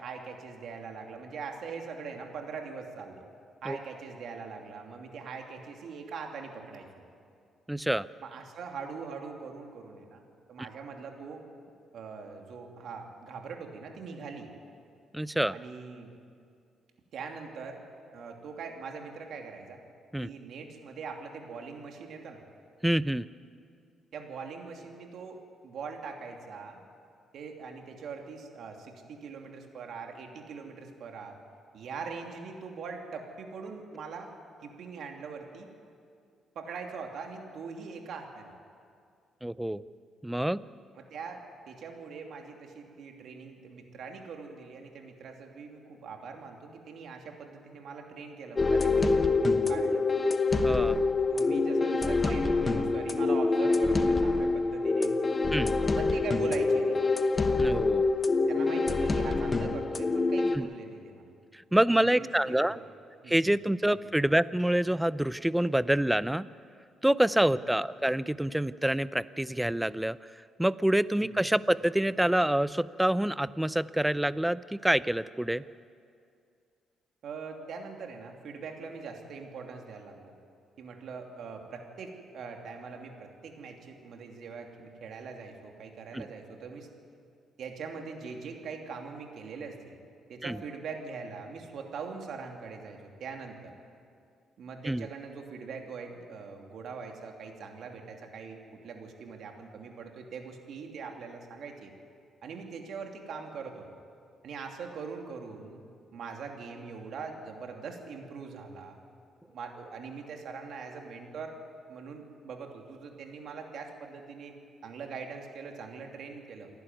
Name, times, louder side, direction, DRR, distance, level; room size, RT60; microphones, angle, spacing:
voice 1, 0.0-3.3 3.6-7.1 8.2-10.2 10.5-11.4 11.9-14.5 15.5-16.1 17.1-17.8 18.1-19.8 20.2-22.4 24.1-26.8 27.3-31.4 31.7-34.3 34.6-35.7 36.5-38.5 41.0-50.0 51.3-55.1 56.0-57.0 57.6-57.8 58.5-61.3 61.7-62.7 63.2-63.5 63.9-64.1 67.4-67.6 71.2-71.4 77.2-80.4 80.8-86.9 87.6-90.0 90.3-93.7 94.6-101.9 102.4-103.9 104.4-105.8 106.1-109.0 109.5-111.6 111.9-114.6 114.8-116.7, right 5 dB, 70° right, 3 dB, 2.9 m, -42 dB
voice 2, 7.7-8.1 10.6-10.7 15.1-15.6 20.1-20.3 22.8-23.3 39.4-39.8 40.2-40.6 50.6-51.0 55.5-55.7 57.6-58.1 60.5-60.7 61.5-62.8 63.3-66.5 67.0-70.2 70.6-75.6 86.1-86.2 90.4-90.6 94.8-95.1, right 1 dB, 5° right, 17 dB, 0.5 m, -27 dB
sound 1, 48.6-60.6, left 3 dB, 30° left, 1.1 m, -26 dB
28.0 x 11.5 x 9.3 m, 2.3 s
cardioid pair, 90°, 0 cm